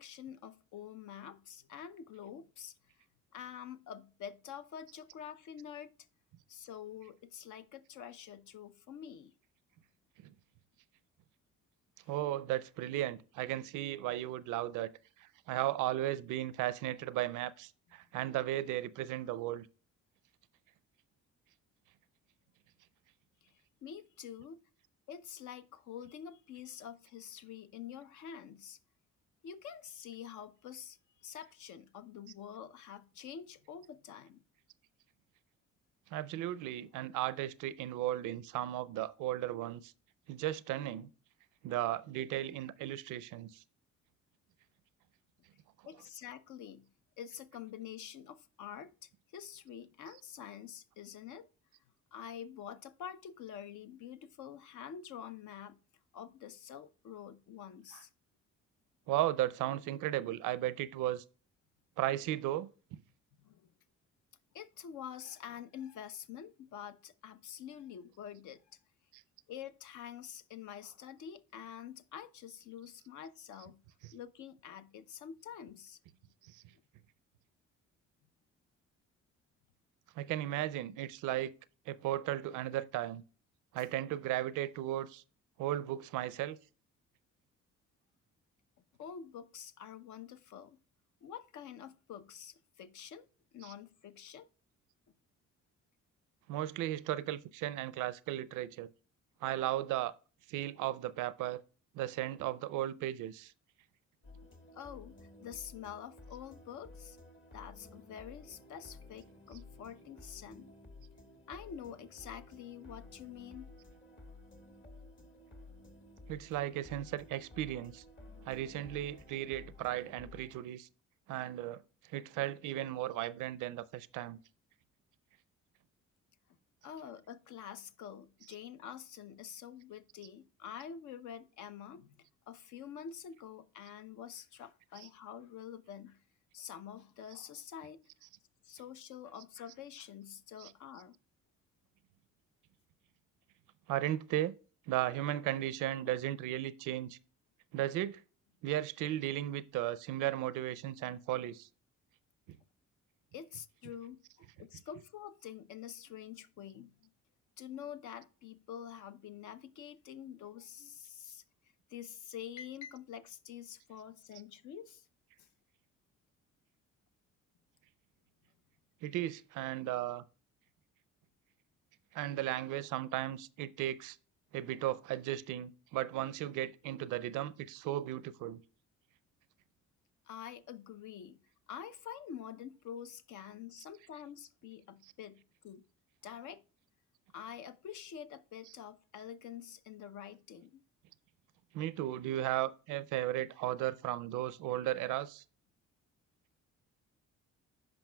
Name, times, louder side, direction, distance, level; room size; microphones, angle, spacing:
voice 1, 0.0-2.7 3.3-6.0 6.5-9.3 12.1-12.2 23.8-24.6 25.1-28.8 29.4-34.4 45.9-46.9 47.2-51.5 52.1-55.8 56.1-58.1 63.4-63.7 64.5-68.8 69.5-73.8 74.1-76.0 89.0-90.8 91.2-93.3 93.5-94.5 104.7-107.2 107.5-110.7 111.5-113.7 126.8-132.1 132.5-136.2 136.5-138.0 138.6-141.1 153.3-157.1 157.6-161.4 161.9-165.1 165.4-165.5 180.3-181.4 181.7-185.8 186.2-186.6 187.3-190.8, left 9 dB, 75° left, 0.7 m, -47 dB
voice 2, 12.1-14.9 15.2-19.7 36.1-39.9 40.3-41.1 41.6-43.6 45.8-46.0 57.9-58.0 59.1-61.2 62.0-62.7 73.6-73.7 74.0-74.1 76.4-76.6 80.2-81.5 81.9-83.2 83.7-85.2 85.6-86.6 93.6-93.7 96.5-98.9 99.4-100.1 100.5-101.6 101.9-103.5 116.3-118.0 118.5-120.9 121.3-121.8 122.1-124.4 128.4-128.5 134.9-135.1 138.2-138.3 140.6-140.7 143.9-144.5 144.9-147.2 147.7-148.2 148.6-151.7 169.0-170.2 172.1-174.2 174.5-178.6 185.0-185.1 188.7-188.8 191.7-195.4, right 14 dB, 90° right, 0.5 m, -35 dB
sound 1, 104.2-120.5, left 2 dB, 40° left, 1.5 m, -54 dB
15.0 x 5.2 x 2.2 m
cardioid pair, 90°, 30 cm